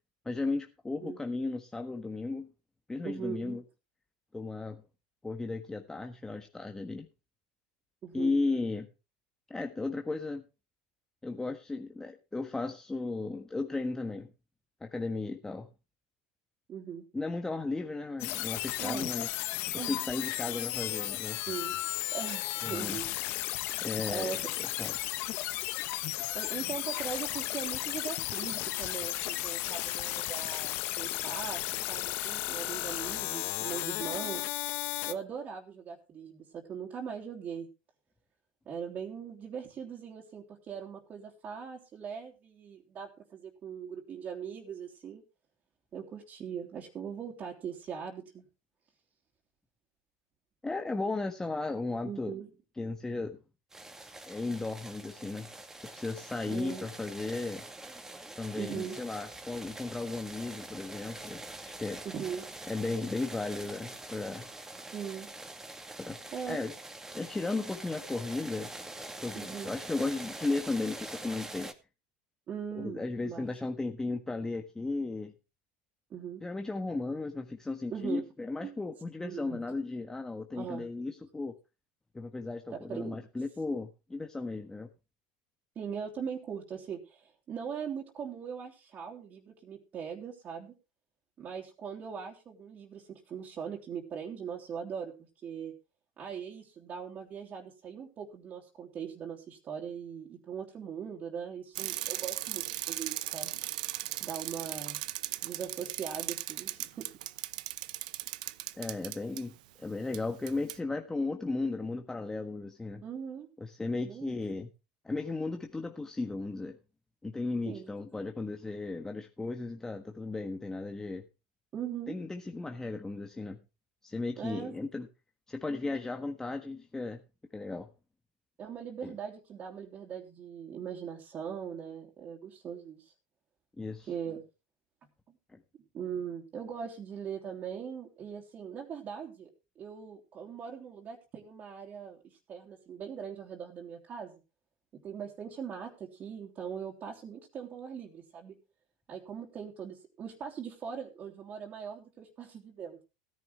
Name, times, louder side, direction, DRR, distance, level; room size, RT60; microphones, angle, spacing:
voice 1, 0.2-2.5 2.9-3.6 4.3-4.8 5.2-7.1 8.1-8.9 9.5-10.4 11.2-14.3 14.8-15.7 17.1-19.3 19.8-21.4 22.6-23.0 23.8-24.4 24.8-25.1 50.6-52.3 52.8-53.4 54.3-55.5 55.9-57.6 58.4-62.0 62.7-64.5 66.0-66.2 66.5-66.7 67.1-68.7 69.2-71.7 72.7-75.3 76.4-81.5 82.1-84.9 108.8-113.0 113.6-114.7 115.0-116.8 117.2-121.2 122.1-123.6 124.0-125.1 125.5-127.2 127.5-127.9 129.0-129.1 133.8-134.1 135.5-135.6, left 3 dB, 15° left, 5 dB, 1.4 m, -35 dB
voice 2, 3.0-3.6 6.3-6.4 8.0-8.3 16.7-17.0 18.8-19.1 19.7-20.0 21.5-21.8 22.1-23.1 24.1-24.5 26.3-34.6 35.1-37.7 38.6-45.2 45.9-48.4 52.0-52.5 56.5-56.8 58.5-59.0 62.0-62.4 64.9-65.3 66.3-66.6 69.3-69.7 72.5-73.5 76.1-76.4 77.9-78.2 78.6-78.7 79.2-79.6 80.5-80.9 82.7-83.2 85.7-90.7 91.4-95.1 95.4-95.7 96.2-103.5 104.2-105.0 105.4-107.1 113.0-113.5 114.0-114.4 117.6-117.9 121.7-122.1 124.4-124.7 128.6-133.1 134.0-134.4 135.9-144.4 144.9-148.5 149.1-153.0, right 7 dB, 40° right, -1 dB, 3.1 m, -40 dB
sound 1, 18.2-35.1, left 16 dB, 60° left, 1.2 m, -34 dB
sound 2, 53.7-71.7, right 2 dB, 10° right, 2.2 m, -45 dB
Bicycle, 101.7-109.4 110.1-110.2 110.5-110.8, right 16 dB, 75° right, 0.7 m, -37 dB
16.5 x 10.5 x 3.3 m, 0.29 s
hypercardioid pair, 90°, 4 cm